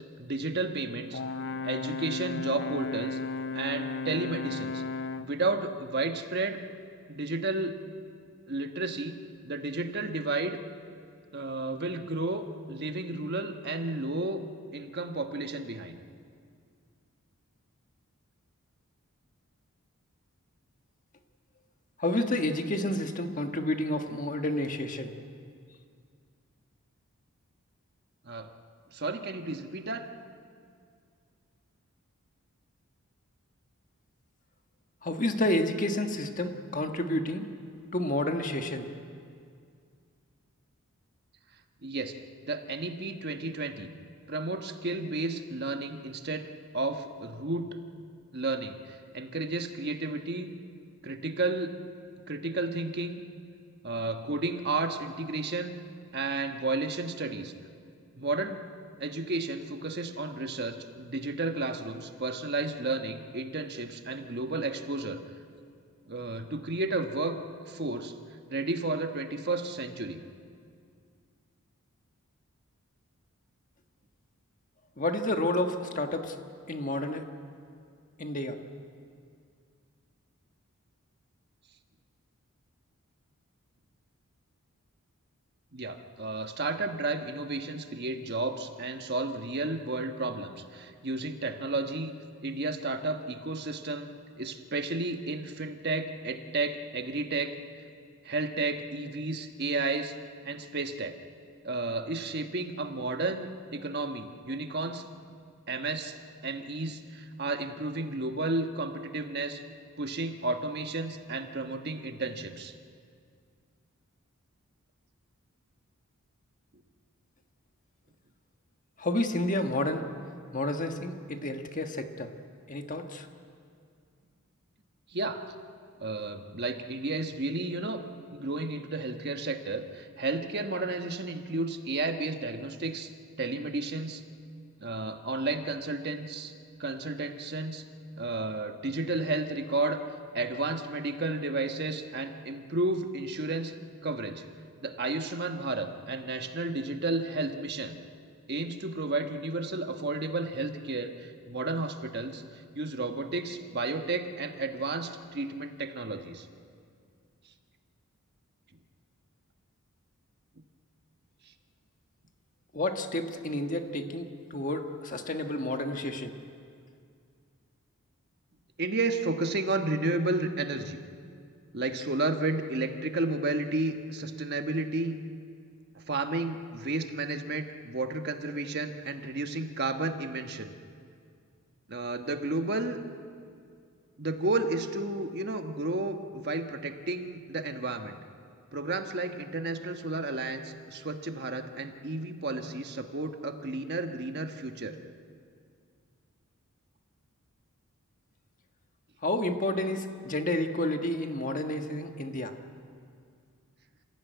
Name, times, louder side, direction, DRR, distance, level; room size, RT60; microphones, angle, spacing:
voice 1, 0.2-1.2 1.6-3.2 3.5-4.8 5.2-6.6 7.1-7.8 8.5-9.2 9.4-10.6 11.3-12.4 12.7-14.4 14.7-16.0 28.2-28.5 28.9-30.1 41.8-42.2 42.4-43.9 44.3-46.5 46.7-47.7 48.3-50.5 51.0-51.7 52.3-53.2 53.8-55.7 56.1-57.5 58.2-58.6 59.0-65.2 66.1-67.4 67.6-68.1 68.5-70.2 85.7-92.1 92.4-97.6 98.2-100.1 100.4-101.2 101.6-105.0 105.7-106.2 106.4-109.6 110.0-112.7 125.1-125.4 126.0-128.0 128.3-133.1 133.4-134.2 134.8-136.5 136.8-137.8 138.2-140.0 140.3-143.7 144.0-144.4 144.8-148.0 148.5-156.5 168.8-171.0 171.7-175.2 175.9-180.7 181.9-183.0 184.2-188.2 188.7-195.0, right 2 dB, 45° right, 6 dB, 1.3 m, -32 dB
Brass instrument, 1.1-5.4, left 4 dB, 50° left, 0.5 m, -34 dB
voice 2, 22.0-25.1 35.0-37.5 37.9-38.9 75.0-76.4 76.7-77.3 78.2-78.6 119.0-120.1 120.5-122.3 122.7-123.3 162.7-166.3 199.2-202.5, left 1 dB, 35° left, 6 dB, 1.4 m, -30 dB
26.5 x 15.5 x 9.3 m, 2.2 s
head